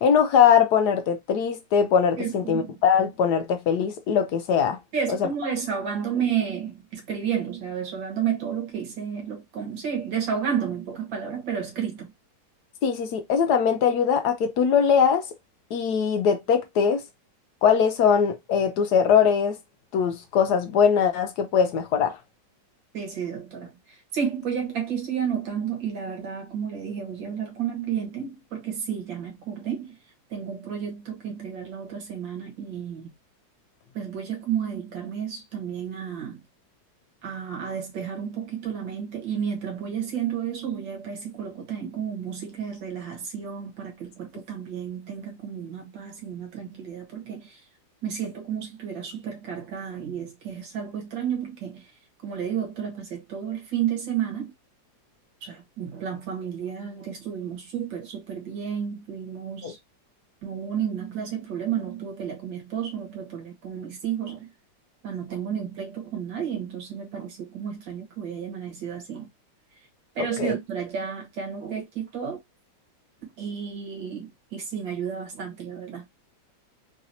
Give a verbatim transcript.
enojar, ponerte triste, ponerte Ujú. sentimental, ponerte feliz, lo que sea. Sí, es O sea, como desahogándome escribiendo, o sea, desahogándome todo lo que hice, lo, como, sí, desahogándome en pocas palabras, pero escrito. sí, sí, sí. Eso también te ayuda a que tú lo leas y detectes cuáles son eh, tus errores, tus cosas buenas que puedes mejorar. Sí, sí, doctora. Sí, pues ya aquí estoy anotando y la verdad, como le dije, voy a hablar con la cliente porque sí, ya me acordé, tengo un proyecto que entregar la otra semana y pues voy a como dedicarme eso también a, a, a despejar un poquito la mente y mientras voy haciendo eso voy a ver si coloco también como música de relajación para que el cuerpo también tenga como una paz y una tranquilidad porque me siento como si estuviera súper cargada y es que es algo extraño porque, como le digo, doctora, pasé todo el fin de semana, o sea, un plan familiar, estuvimos súper, súper bien, tuvimos, no hubo ninguna clase de problema, no tuve pelea con mi esposo, no tuve pelea con mis hijos, o sea, no tengo ni un pleito con nadie, entonces me pareció como extraño que hubiera amanecido así. Pero Ok. sí, doctora, ya, ya noté aquí todo y, y sí, me ayuda bastante, la verdad.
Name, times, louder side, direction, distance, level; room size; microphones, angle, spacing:
voice 1, 0.0-4.8 5.1-5.2 12.8-15.2 15.7-17.0 17.6-19.6 19.9-22.2 59.6-59.7 70.4-70.5, left 7 dB, 70° left, 1.1 m, -21 dB
voice 2, 2.2-2.8 4.9-12.1 22.9-30.0 30.3-33.1 33.9-36.4 37.2-47.7 48.0-51.9 52.2-54.5 55.4-59.8 60.4-64.5 65.0-69.3 70.2-72.4 73.2-76.1, right 8 dB, 80° right, 2.0 m, -31 dB
4.0 x 2.8 x 2.6 m
omnidirectional pair, 2.0 m